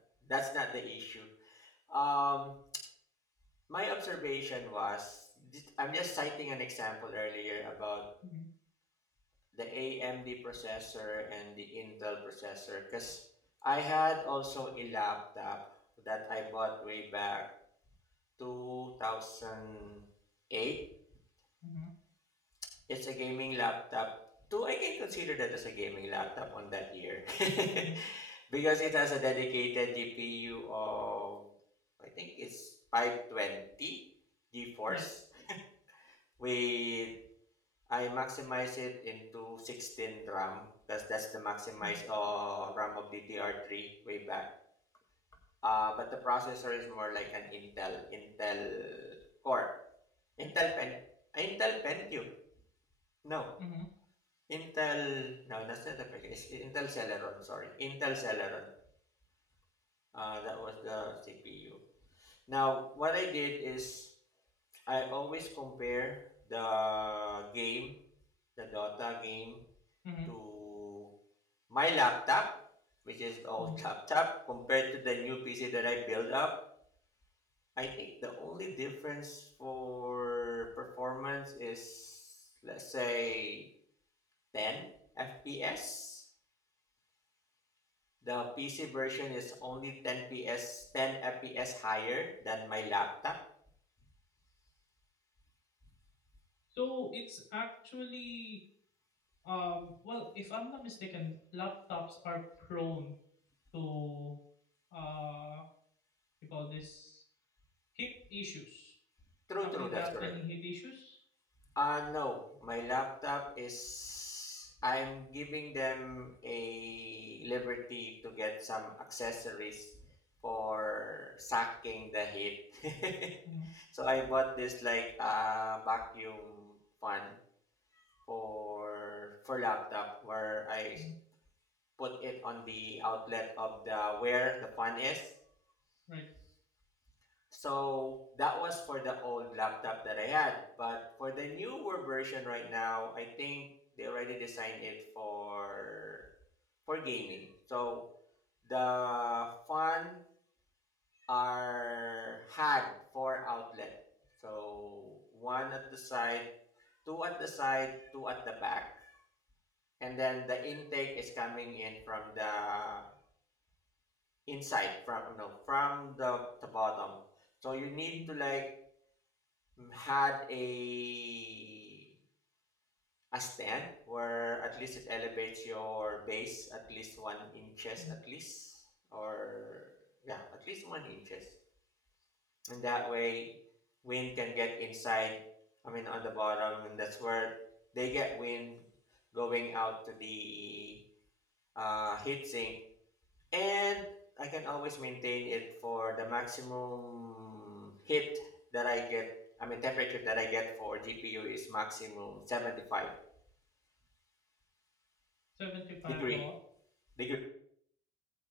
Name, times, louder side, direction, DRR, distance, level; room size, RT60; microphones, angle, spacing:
voice 1, 0.3-2.5 3.7-8.0 9.5-13.2 13.6-15.6 16.0-17.4 18.4-20.0 20.5-20.7 22.9-24.1 24.5-31.5 32.0-34.0 34.5-35.2 35.5-35.6 35.9-37.1 37.9-44.4 45.6-49.1 49.4-49.7 50.4-50.9 51.3-52.3 53.2-53.5 54.5-58.7 60.1-61.8 62.2-64.1 64.8-66.2 66.5-67.9 68.6-69.6 70.3-71.1 71.7-72.5 73.1-76.5 77.8-83.7 84.5-84.9 85.1-86.2 88.2-93.3 109.5-110.3 111.8-119.9 120.4-123.3 123.6-126.8 127.0-127.3 128.3-131.1 132.0-135.3 137.5-143.7 144.0-146.3 146.9-148.0 148.7-150.2 151.2-153.9 154.4-156.4 157.1-159.1 160.0-163.0 164.5-167.2 167.6-168.6 169.8-172.0 173.3-178.8 179.1-179.8 180.2-181.5 182.6-183.5 184.0-185.3 185.8-187.5 187.9-188.8 189.3-191.0 191.7-192.7 193.5-194.0 194.4-199.2 199.6-203.1 206.2-206.4 207.2-207.4, left 2 dB, 20° left, 1 dB, 3.2 m, -37 dB
voice 2, 96.7-98.6 99.4-103.2 103.7-104.4 104.9-105.6 106.5-107.2 107.9-109.0 109.6-111.2 123.5-123.7 130.9-131.1 136.1-136.2 168.1-168.3 178.0-178.2 205.6-206.5, left 4 dB, 85° left, 0 dB, 5.7 m, -42 dB
20.0 x 8.1 x 2.7 m, 0.63 s
cardioid pair, 110°, 17 cm